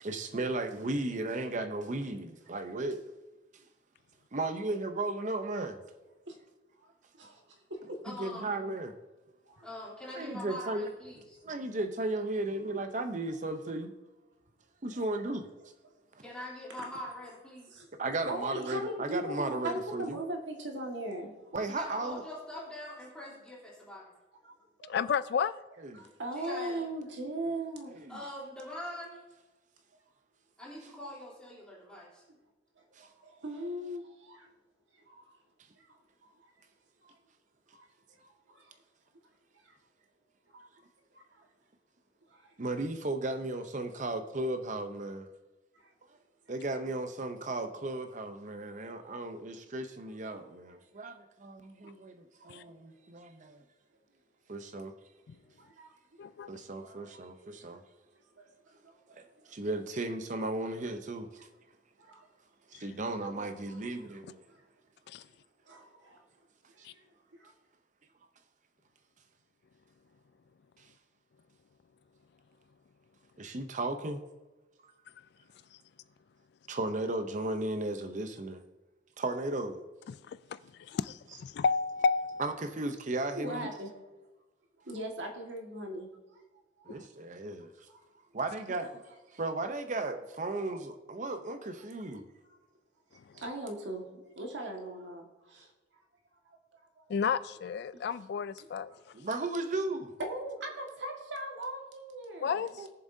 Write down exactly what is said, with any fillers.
It smell like weed and I ain't got no weed. Like what? Mom, you in here rolling up, man? You um, get high, man. Um, can I get my water, please? Man, you just turn your head at me like I did something to you. What you want to do? Can I get my moderator, please? I got a moderator. I got a moderator for you. All the pictures on there. Wait, how? Hold your stuff down and press gift at the bottom. And press what? Hey. Oh, Jim. Um, Devon, I need to call your cellular device. Mm-hmm. Man, these folks got me on something called Clubhouse, man. They got me on something called Clubhouse, man. I don't, I don't, it's stressing me out, man. Robert called me. He wouldn't um, wrong that. For sure. For sure, for sure, for sure. She better tell me something I want to hear, too. If she don't, I might get leaving. Is she talking? Tornado joined in as a listener. Tornado. I'm confused. Can y'all hear what me? Happened? Yes, I can hear you, honey. This shit is. Why they got, bro? Why they got phones? What? I'm confused. I am too. What y'all got going on? Not shit. I'm bored as fuck. Bro, who is you? I can text y'all on here. What?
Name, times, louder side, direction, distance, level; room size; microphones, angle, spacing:
voice 1, 0.0-3.0 4.3-5.8 8.1-9.0 10.1-10.9 11.4-13.9 14.8-15.7 18.0-20.2 21.5-22.2 25.8-26.0 27.9-28.2 33.0-33.1 42.6-45.3 46.5-53.6 54.5-54.9 56.5-57.8 59.1-61.3 62.7-64.4 73.4-74.2 74.8-74.9 76.7-78.6 79.2-79.9 82.4-83.7 86.9-87.7 88.3-88.9 89.3-92.3 99.1-100.1 102.8-102.9, right 2 dB, 40° right, 0.7 m, -35 dB
voice 2, 7.1-8.0 9.5-9.7 14.9-15.0 17.7-17.9 18.2-21.3 24.4-24.5 24.8-25.0 25.9-28.3 33.0-34.5 35.1-35.3 35.8-35.9 37.0-37.1 37.7-37.9 38.1-38.8 39.7-39.8 40.5-40.7 41.1-41.5 42.3-42.4 48.7-49.0 51.8-51.9 52.4-52.7 55.6-55.9 56.8-57.6 58.4-58.9 62.0-62.3 63.7-63.8 64.5-64.6 65.7-66.2 66.8-67.0 67.4-67.5 83.4-83.9 84.9-86.1 86.8-86.9 87.9-88.0 93.3-95.7 96.5-96.6 97.0-97.1 100.2-102.7, right 1 dB, 75° right, 1.7 m, -40 dB
voice 3, 8.0-8.5 9.6-11.4 16.2-17.7 21.7-23.6 23.9-24.1 26.0-26.8 28.1-29.2 30.6-32.2, left 1 dB, 5° left, 3.2 m, -43 dB
voice 4, 24.9-25.5 52.5-52.6 56.2-56.5 62.7-62.8 65.1-65.2 66.8-66.9 80.1-80.4 80.8-82.4 86.9-87.0 97.1-98.9 102.4-102.9, left 5 dB, 60° left, 0.3 m, -31 dB
20.0 x 7.3 x 2.7 m
head